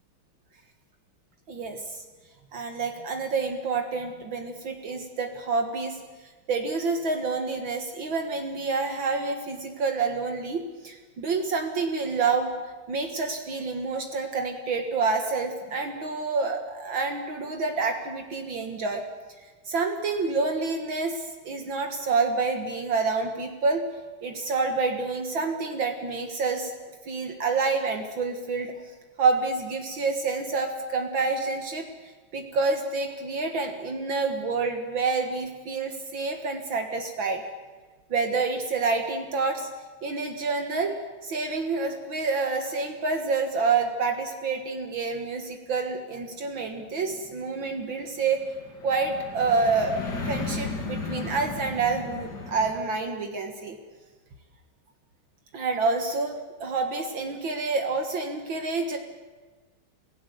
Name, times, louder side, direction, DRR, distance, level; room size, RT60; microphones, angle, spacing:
voice 1, 1.5-2.0 2.5-5.9 6.5-12.5 12.9-19.0 19.7-23.8 24.2-28.7 29.2-37.4 38.1-39.7 40.0-41.0 41.2-48.4 48.8-49.9 50.3-53.8 55.5-59.0, right 4 dB, 65° right, 5 dB, 2.3 m, -28 dB
sound 1, 46.4-52.8, left 3 dB, 50° left, 3.1 m, -35 dB
27.5 x 16.5 x 8.2 m, 1.3 s
omnidirectional pair, 2.4 m